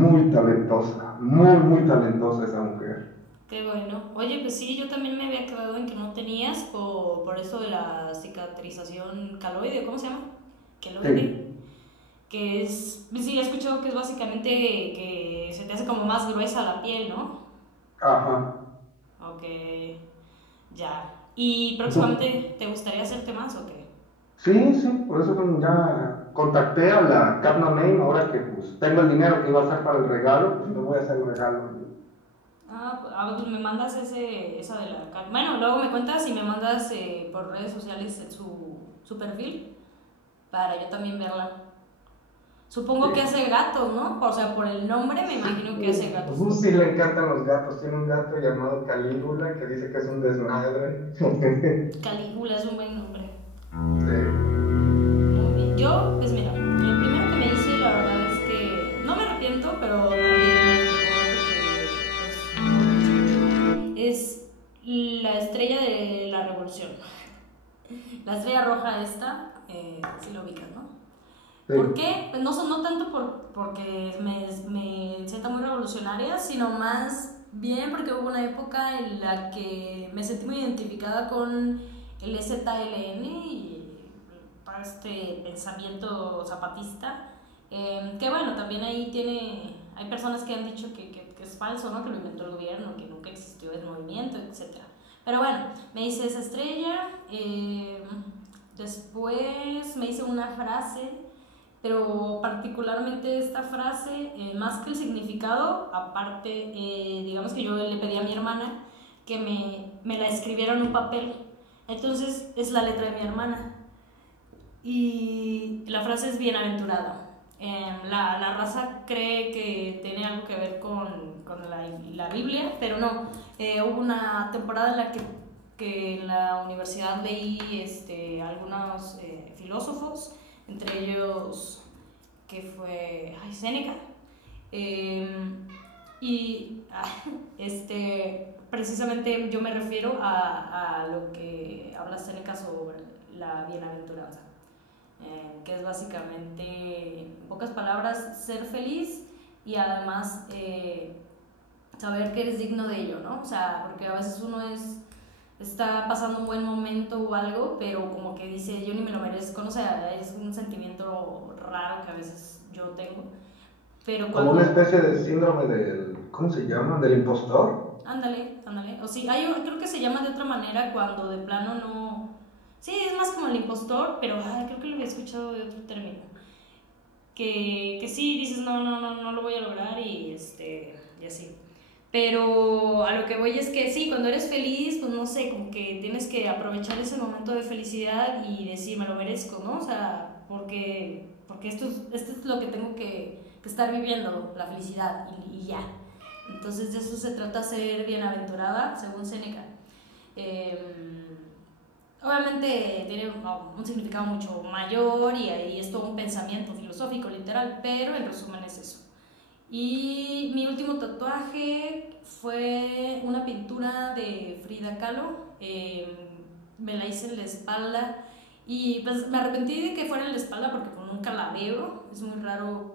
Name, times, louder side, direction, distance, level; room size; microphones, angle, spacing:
voice 1, 0.0-3.0 11.0-11.2 18.0-18.5 21.9-22.1 24.4-31.9 43.0-43.1 45.4-51.8 54.0-54.3 71.7-71.9 164.3-167.7, equal, 20° left, 1.3 m, -21 dB
voice 2, 3.5-10.2 10.8-11.3 12.3-17.4 19.2-20.0 20.7-21.1 21.4-23.8 32.6-38.8 39.1-39.6 40.5-41.6 42.7-46.4 49.1-49.2 52.0-53.3 55.3-63.4 64.0-64.3 64.8-67.3 67.9-70.8 71.8-81.8 82.2-84.4 84.7-87.3 87.7-94.8 95.3-98.2 98.7-101.2 101.8-108.8 109.3-111.4 111.9-113.7 114.8-117.2 117.6-125.3 125.8-130.3 130.7-131.8 132.5-134.0 134.7-136.6 136.9-138.4 138.7-144.3 145.2-149.1 149.7-151.1 152.0-154.9 155.6-163.3 164.1-164.7 168.1-172.2 172.8-176.2 177.4-181.5 182.1-191.2 191.5-193.3 193.6-195.9 196.2-199.7 200.4-201.5 202.2-208.9 209.7-212.0 212.4-216.5 216.8-218.2 218.7-222.8, right 2 dB, 90° right, 0.9 m, -29 dB
sound 1, 53.7-63.8, left 6 dB, 50° left, 0.3 m, -22 dB
5.8 x 3.1 x 5.4 m
head